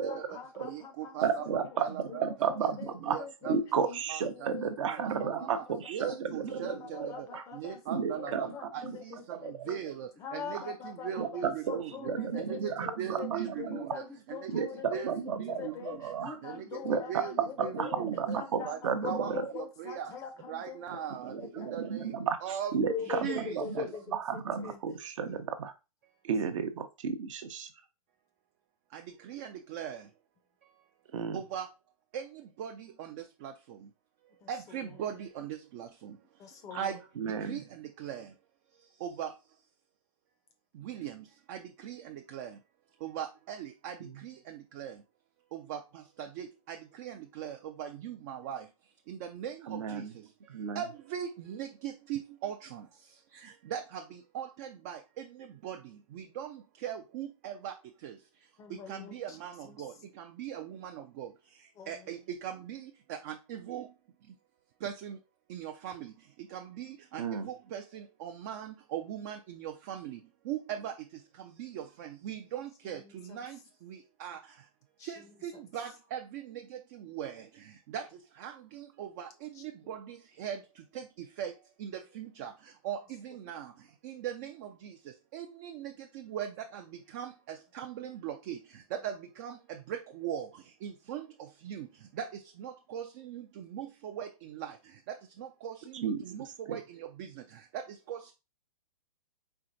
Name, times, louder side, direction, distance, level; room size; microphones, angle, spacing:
voice 1, 0.0-1.5 2.1-2.9 3.2-3.6 3.9-4.0 4.3-6.1 6.4-9.8 10.2-18.1 18.3-20.8 21.3-21.7 22.9-24.8 34.4-34.5 34.8-35.0 36.4-37.0 58.6-59.4 59.6-59.9 61.8-62.1 72.9-73.4 75.0-75.3 79.5-79.6, left 8 dB, 15° left, 0.6 m, -43 dB
voice 2, 0.6-2.2 2.6-2.7 3.1-3.5 4.1-4.5 4.8-5.6 5.9-7.1 7.6-8.5 8.7-8.8 9.3-9.4 9.7-11.9 12.3-12.7 13.0-14.0 14.3-14.6 14.9-15.1 15.6-15.7 16.4-18.4 18.6-18.8 19.0-20.1 20.5-21.3 21.6-22.0 22.4-22.7 23.1-23.9 28.9-29.0 29.3-30.0 31.3-31.7 32.1-32.2 32.6-32.7 33.0-33.1 33.4-33.5 34.5-35.9 36.7-37.0 37.5-37.6 38.0-38.2 39.0-39.3 40.9-41.6 41.8-42.0 42.3-42.5 43.0-43.9 44.2-44.9 45.5-45.8 46.4-46.5 47.0-48.6 49.1-49.5 49.9-50.0 50.8-52.8 53.7-53.8 54.3-55.0 55.6-55.8 56.2-56.5 56.8-57.7 58.0-58.1 58.9-59.9 60.4-60.8 61.2-61.3 61.9-62.8 63.2-63.9 64.8-65.2 65.5-66.1 66.5-66.9 67.1-70.2 70.5-70.9 71.6-73.0 73.3-73.6 74.2-74.4 75.1-76.6 77.2-77.3 77.9-78.0 78.4-79.3 79.9-80.6 81.4-81.5 81.8-82.5 82.8-83.0 83.2-83.6 84.0-84.5 85.3-85.9 86.3-86.8 87.1-88.6 89.0-89.5 89.9-90.5 90.8-91.3 91.7-91.9 92.6-93.4 93.7-93.9 94.2-94.3 94.6-94.7 95.4-96.1 96.3-96.8 98.1-98.2, right 9 dB, 30° right, 0.4 m, -39 dB
voice 3, 1.2-3.2 3.5-7.4 7.9-9.0 9.3-9.7 10.5-10.6 11.2-14.0 14.5-16.4 16.8-19.5 21.2-23.8 24.1-25.7 26.2-27.7 31.1-31.4 37.2-37.6 44.0-44.2 49.7-50.1 50.5-50.8 67.2-67.5 96.0-96.8, right 6 dB, 60° right, 0.8 m, -33 dB
4.5 x 3.4 x 2.6 m
hypercardioid pair, 140°, 19 cm